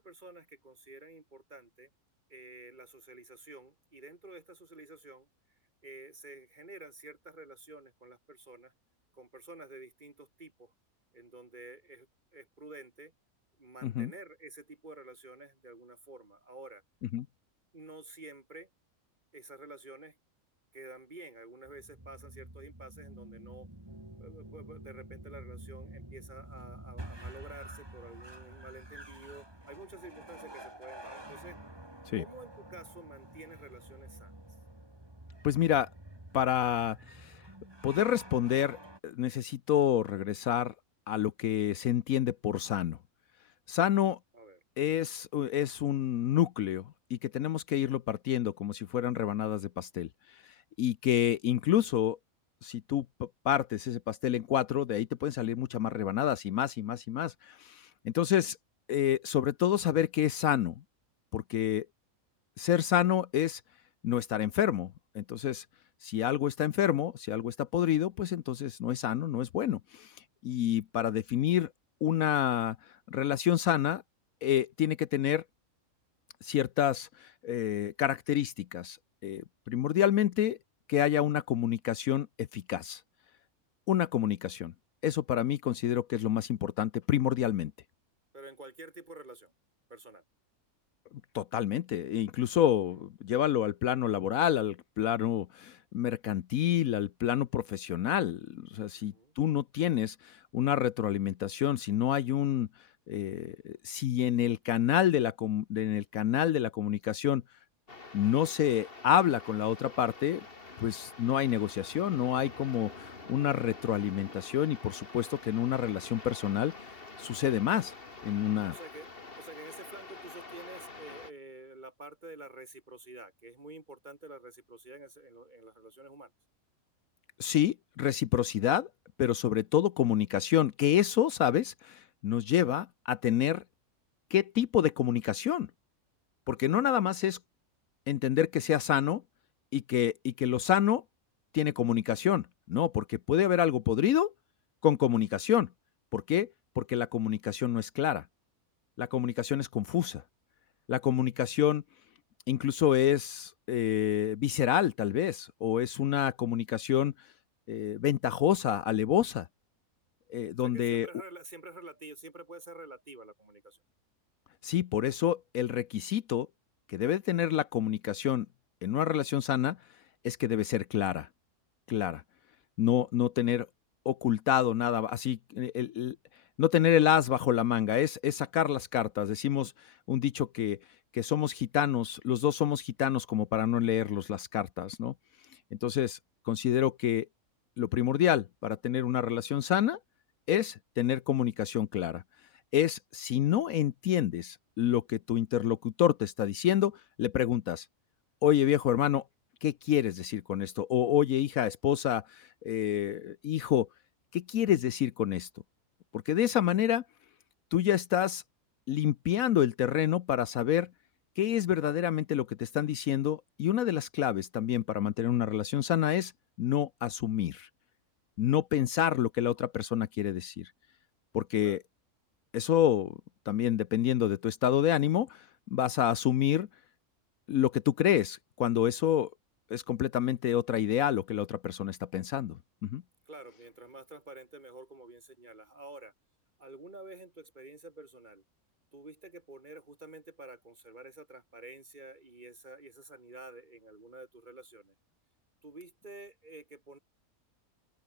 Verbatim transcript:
personas que consideran importante eh, la socialización, y dentro de esta socialización eh, se generan ciertas relaciones con las personas, con personas de distintos tipos, en donde es, es prudente mantener uh-huh. ese tipo de relaciones de alguna forma. Ahora, uh-huh. no siempre esas relaciones quedan bien. Algunas veces pasan ciertos impases en donde no, de repente la relación empieza a, a, a malograrse por algún malentendido. Hay muchas circunstancias que se pueden dar. Entonces, sí. ¿cómo en tu caso mantienes relaciones sanas? Pues mira, para poder responder necesito regresar a lo que se entiende por sano. Sano es, es un núcleo y que tenemos que irlo partiendo como si fueran rebanadas de pastel. Y que incluso si tú partes ese pastel en cuatro, de ahí te pueden salir muchas más rebanadas y más y más y más. Entonces, eh, sobre todo saber qué es sano, porque ser sano es no estar enfermo. Entonces, si algo está enfermo, si algo está podrido, pues entonces no es sano, no es bueno. Y para definir una relación sana, eh, tiene que tener ciertas eh, características. Eh, primordialmente, que haya una comunicación eficaz. Una comunicación. Eso para mí considero que es lo más importante, primordialmente. Pero en cualquier tipo de relación personal. Totalmente. E incluso llévalo al plano laboral, al plano mercantil, al plano profesional. O sea, si tú no tienes una retroalimentación, si no hay un, eh, si en el canal de la, en el canal de la comunicación no se habla con la otra parte, pues no hay negociación, no hay como una retroalimentación, y por supuesto que en una relación personal sucede más. En una... O sea que, o sea que en ese flanco tú sostienes eh, eh, la parte de la reciprocidad, que es muy importante la reciprocidad en, ese, en, lo, en las relaciones humanas. Sí, reciprocidad, pero sobre todo comunicación, que eso, ¿sabes?, nos lleva a tener qué tipo de comunicación, porque no nada más es entender que sea sano y que, y que lo sano tiene comunicación, no, porque puede haber algo podrido con comunicación. ¿Por qué? Porque la comunicación no es clara, la comunicación es confusa, la comunicación incluso es eh, visceral tal vez, o es una comunicación eh, ventajosa, alevosa, eh, donde... Siempre, siempre es relativo, siempre puede ser relativa la comunicación. Sí, por eso el requisito que debe tener la comunicación en una relación sana es que debe ser clara, clara, no, no tener ocultado nada, así, el, el, no tener el as bajo la manga, es, es sacar las cartas. Decimos un dicho que, que somos gitanos, los dos somos gitanos como para no leerlos las cartas, ¿no? Entonces, considero que lo primordial para tener una relación sana es tener comunicación clara. Es, si no entiendes lo que tu interlocutor te está diciendo, le preguntas, oye, viejo hermano, ¿qué quieres decir con esto? O, oye, hija, esposa, eh, hijo, ¿qué quieres decir con esto? Porque de esa manera tú ya estás limpiando el terreno para saber qué es verdaderamente lo que te están diciendo. Y una de las claves también para mantener una relación sana es no asumir, no pensar lo que la otra persona quiere decir. Porque eso también, dependiendo de tu estado de ánimo, vas a asumir lo que tú crees, cuando eso es completamente otra idea a lo que la otra persona está pensando. Uh-huh. Claro, mientras más transparente, mejor, como bien señalas. Ahora, ¿alguna vez en tu experiencia personal tuviste que poner, justamente para conservar esa transparencia y esa, y esa sanidad en alguna de tus relaciones, tuviste eh, que poner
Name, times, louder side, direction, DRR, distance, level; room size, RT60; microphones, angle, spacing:
voice 1, 0.0-1.9 2.3-5.3 5.8-8.7 9.1-10.7 11.1-12.1 12.3-13.1 13.6-16.8 17.7-18.7 19.3-20.2 20.7-23.7 24.2-31.6 32.2-34.3 44.3-44.6 70.9-71.2 88.3-89.5 89.9-90.2 92.9-93.0 95.7-95.8 98.9-99.3 118.7-119.1 119.4-126.3 160.6-163.8 221.6-221.8 233.3-236.1 236.6-238.4 238.9-244.9 245.6-247.0, right 2 dB, 30° right, 2.3 m, -49 dB
sound 1, 21.7-39.0, right 1 dB, 15° right, 3.3 m, -49 dB
voice 2, 35.4-35.9 36.3-37.0 37.2-37.3 37.8-38.8 39.0-40.7 41.1-43.0 43.7-44.2 44.8-46.8 47.1-50.1 50.8-52.2 52.6-58.6 58.9-60.7 61.3-61.9 62.6-63.6 64.0-65.6 66.0-70.1 70.4-71.7 72.0-72.8 73.1-74.0 74.4-75.4 76.4-79.0 79.2-80.6 80.9-83.0 83.9-84.7 85.0-87.7 91.3-102.7 103.1-107.4 108.1-110.4 110.8-116.7 117.2-117.9 118.2-118.8 127.4-128.9 129.2-133.6 134.3-135.7 136.5-137.4 138.1-139.2 139.7-141.0 141.5-144.3 144.8-145.7 146.1-146.5 146.8-148.2 149.0-150.2 150.9-151.8 152.5-157.1 157.7-159.5 160.3-161.1 164.6-166.5 166.9-168.5 168.8-169.8 170.2-171.3 171.9-172.2 172.8-173.7 174.1-176.2 176.6-179.7 180.1-180.8 181.1-185.1 185.7-186.2 186.5-187.3 187.8-190.0 190.5-192.2 192.7-197.8 198.4-199.2 199.6-203.9 204.3-205.5 206.1-207.0 207.7-208.4 208.9-210.9 211.4-216.3 216.6-217.7 218.4-220.7 221.3-221.8 222.5-223.1 223.5-225.4 225.7-226.7 227.5-229.3 229.7-232.6 232.8-233.0, left 11 dB, 70° left, 1.1 m, -28 dB
sound 2, 107.9-121.3, left 3 dB, 40° left, 2.7 m, -47 dB
open air
omnidirectional pair, 1.5 m